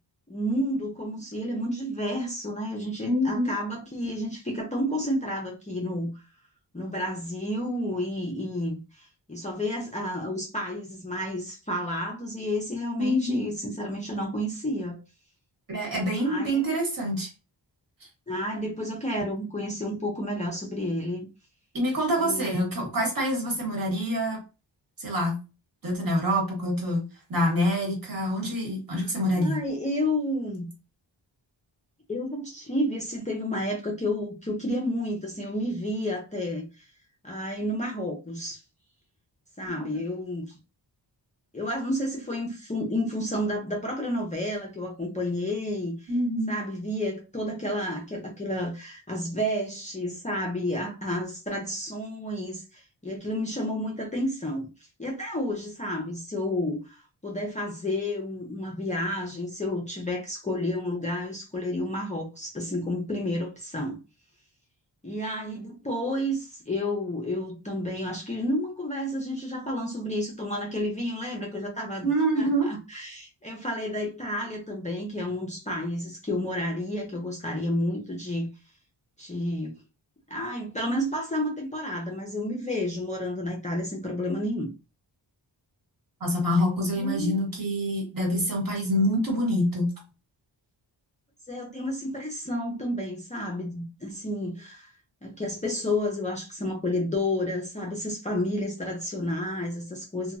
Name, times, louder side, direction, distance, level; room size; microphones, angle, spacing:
voice 1, 0.3-6.2 6.7-15.0 16.2-16.6 18.3-21.3 22.2-22.7 29.4-30.7 32.1-36.9 37.2-38.6 39.6-40.5 41.5-46.1 46.5-54.7 55.0-64.0 65.0-72.1 72.4-78.5 79.2-79.8 80.3-84.7 86.9-87.4 91.5-94.9 95.2-100.4, left 1 dB, 15° left, 0.5 m, -31 dB
voice 2, 3.0-3.5 13.0-13.4 15.7-17.3 21.7-24.4 25.0-25.4 25.8-27.0 27.3-29.6 46.1-46.5 72.0-72.6 86.2-89.9, equal, 50° right, 1.3 m, -26 dB
2.9 x 2.2 x 2.5 m
wide cardioid pair, 100°, 44 cm